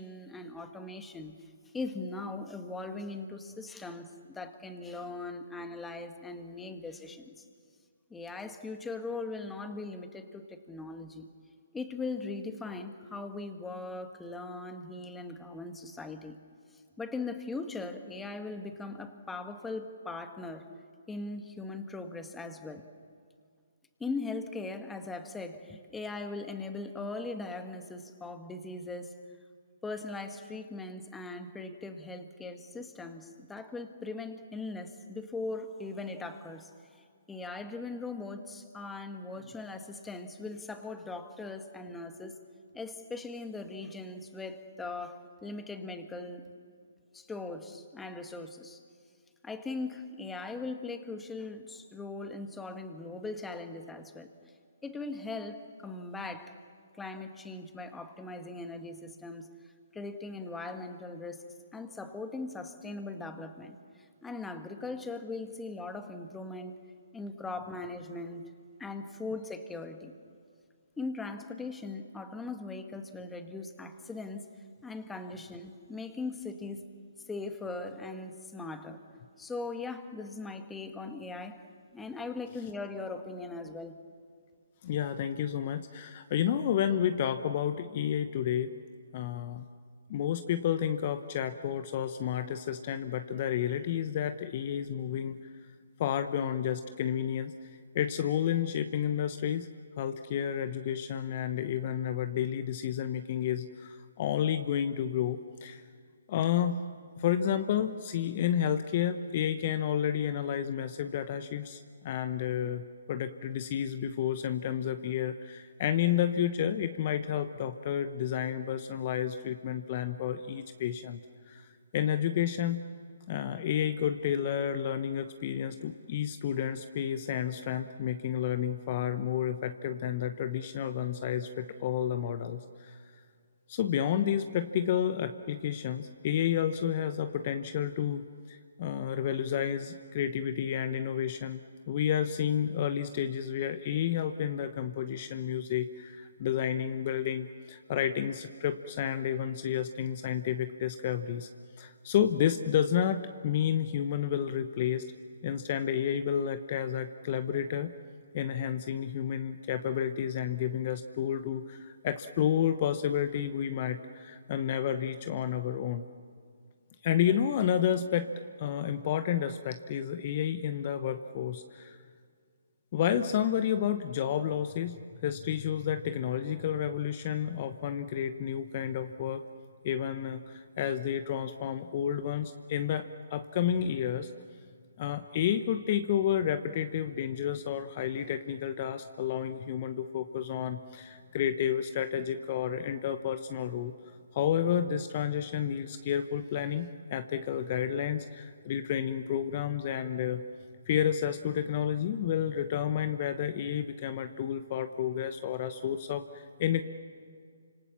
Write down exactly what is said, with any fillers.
and automation is now evolving into systems that can learn, analyze, and make decisions. A I's future role will not be limited to technology. It will redefine how we work, learn, heal, and govern society. But in the future, A I will become a powerful partner in human progress as well. In healthcare, as I've said, A I will enable early diagnosis of diseases, personalized treatments, and predictive healthcare systems that will prevent illness before even it occurs. A I driven robots and virtual assistants will support doctors and nurses, especially in the regions with uh, limited medical stores and resources. I think A I will play a crucial s- role in solving global challenges as well. It will help combat climate change by optimizing energy systems, predicting environmental risks, and supporting sustainable development. And in agriculture, we'll see a lot of improvement in crop management and food security. In transportation, autonomous vehicles will reduce accidents and congestion, making cities safer and smarter. So, yeah, this is my take on A I, and I would like to hear your opinion as well. Yeah, thank you so much. Uh, You know, when we talk about A I today, uh, most people think of chatbots or smart assistant, but the reality is that A I is moving far beyond just convenience. Its role in shaping industries, healthcare, education, and even our daily decision making is only going to grow. Uh, for example, see in healthcare, A I can already analyze massive data sheets and uh, predict disease before symptoms appear. And in the future, it might help doctor design personalized treatment plan for each patient. In education, uh, A I could tailor learning experience to each student's pace and strength, making learning far more effective than the traditional one size fit all the models. So, beyond these practical applications, A I also has the potential to uh, revolutionize creativity and innovation. We are seeing early stages where A I help in the composition, music, designing, building, writing scripts, and even suggesting scientific discoveries. So, this does not mean human will replaced. Instead, A I will act as a collaborator, enhancing human capabilities and giving us tool to explore possibility we might uh, never reach on our own. And you know, another aspect, uh, important aspect is A I in the workforce. While some worry about job losses, history shows that technological revolution often create new kind of work, even uh, as they transform old ones. In the upcoming years, uh, A I could take over repetitive, dangerous, or highly technical tasks, allowing human to focus on creative, strategic, or interpersonal role. However, this transition needs careful planning, ethical guidelines, retraining programs, and uh, fair access to technology will determine whether A I become a tool for progress or a source of inequality.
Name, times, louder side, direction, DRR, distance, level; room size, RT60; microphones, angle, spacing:
voice 1, 0.0-1.4 1.7-7.5 8.1-11.3 11.7-16.4 16.7-20.7 21.1-22.9 24.0-29.2 29.8-42.4 42.7-46.5 47.1-48.8 49.4-54.3 54.8-56.5 57.0-59.5 59.9-61.4 61.7-66.8 67.1-68.4 68.8-70.1 71.0-74.5 74.8-76.9 77.3-79.0 79.4-81.7 81.9-84.0, left 3 dB, 5° left, 6 dB, 1.8 m, -40 dB
voice 2, 84.8-88.7 89.1-89.6 90.1-95.4 96.0-97.5 97.9-99.7 100.0-105.8 106.3-106.8 107.2-121.2 121.5-121.7 121.9-122.8 123.3-133.0 133.7-141.6 141.9-151.5 151.8-155.1 155.4-157.9 158.3-166.0 167.0-168.3 168.6-172.0 172.9-179.4 179.8-184.3 185.0-193.9 194.3-200.4 200.9-206.8, left 9 dB, 40° left, 9 dB, 1.0 m, -30 dB
29.5 x 26.5 x 7.2 m, 2.1 s
figure-of-eight pair, 140°, 0 cm